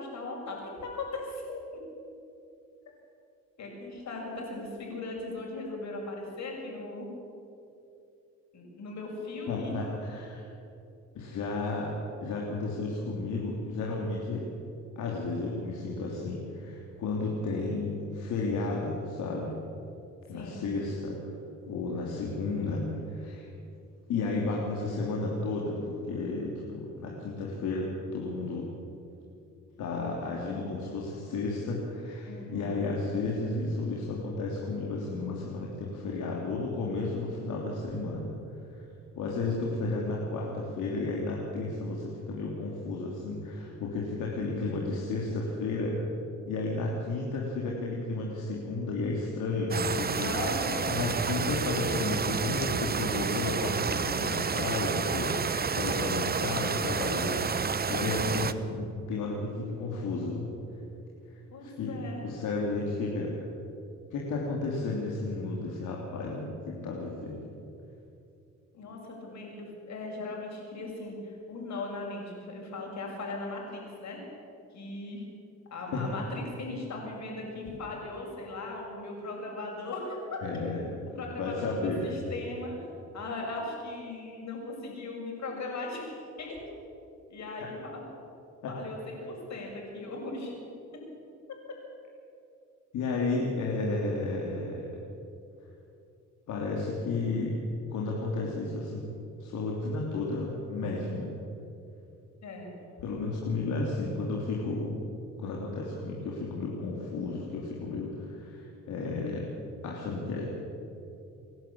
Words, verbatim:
Estava, tá, o que está acontecendo? É que está, esses figurantes hoje resolveram aparecer aqui no, no meu filme. Já, já aconteceu isso comigo. Geralmente, às vezes eu me sinto assim, quando tem feriado, sabe? Na Sim. sexta ou na segunda, e aí bagunça a semana toda, porque, tipo, na quinta-feira todo mundo tá agindo como se fosse sexta, e aí Uhum. às vezes isso, isso acontece comigo, assim, numa semana que tem um feriado, ou no começo ou no final da semana. Ou às vezes tem um feriado na quarta-feira e aí na terça você fica meio confuso assim, porque fica aquele clima de sexta-feira e aí na quinta fica aquele clima de segunda e é estranho porque tipo, na quinta parece que não tem nenhuma expectativa para para fazer em casa, para fazer. E aí é um negócio, tem hora que fica confuso. Acho Pois que o é. cérebro a gente fica, o que é que está acontecendo nesse mundo desse rapaz, né? O que ele está vivendo? Nossa, eu também, eu, é, geralmente cria assim, um nó na mente. Eu, eu falo que é a falha na Matrix, né? Que a, a Matrix que a gente está vivendo aqui falhou, sei lá, o meu programador, É, o vai programador do meu saber. sistema, ah, acho que não conseguiu me programar direito. E aí fa- falhou cem por cento aqui hoje. E aí, é, parece que quando acontece isso assim, sua rotina toda mexe, né? É, Pelo menos comigo é assim. Quando eu fico, quando acontece comigo que eu fico meio confuso, que eu fico meio é, achando que é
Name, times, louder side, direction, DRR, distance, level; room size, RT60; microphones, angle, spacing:
voice 1, 0.0-1.6 3.6-7.1 8.5-9.8 11.3-11.7 20.3-20.7 32.3-32.8 50.2-50.9 61.5-62.3 68.7-74.2 74.7-75.2 75.7-80.4 81.1-82.8 83.1-86.6 87.3-88.0 88.7-90.5 102.4-102.7, left 2 dB, 65° left, 0 dB, 7.3 m, -38 dB
voice 2, 9.5-10.5 11.1-14.5 14.9-19.5 20.3-21.2 21.6-23.5 24.1-28.7 29.8-38.3 39.1-46.1 46.5-50.3 50.9-60.5 61.6-63.3 64.1-67.5 75.9-76.1 80.4-82.1 88.6-88.7 92.9-94.9 96.5-97.6 97.9-99.1 99.4-101.3 103.0-104.9 105.4-109.5 109.8-110.4, left 3 dB, 80° left, -2 dB, 3.3 m, -32 dB
sound 1, 49.7-58.5, right 5 dB, 30° right, 1.0 m, -30 dB
29.5 x 11.5 x 8.8 m, 2.7 s
cardioid pair, 90°, 30 cm